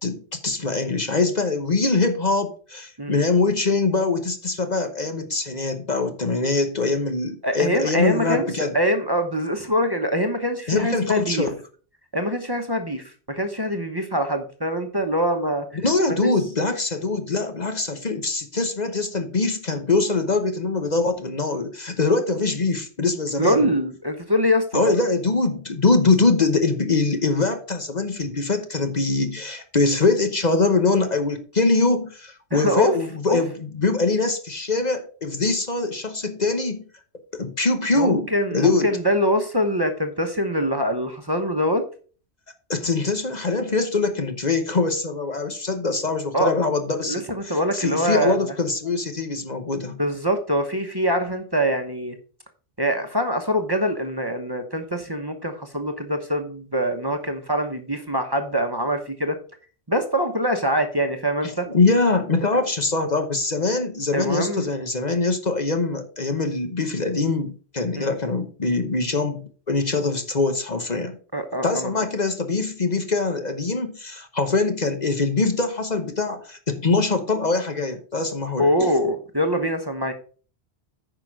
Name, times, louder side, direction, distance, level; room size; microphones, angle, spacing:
voice 1, 0.0-8.7 10.7-11.6 15.8-23.7 24.7-33.5 33.7-36.8 37.4-39.0 42.7-50.0 61.4-71.1 71.6-78.7, left 3 dB, 40° left, 1.1 m, -23 dB
voice 2, 7.4-8.5 8.7-11.5 12.1-15.7 16.1-16.3 23.3-24.9 32.5-32.9 33.3-33.4 38.0-41.8 46.3-46.5 47.1-48.5 50.0-52.2 52.8-59.4 59.9-61.7 62.5-62.6 64.1-64.7 68.0-68.1 71.3-71.9 78.6-80.1, equal, 25° right, 1.0 m, -24 dB
9.5 x 5.9 x 4.7 m
omnidirectional pair, 1.1 m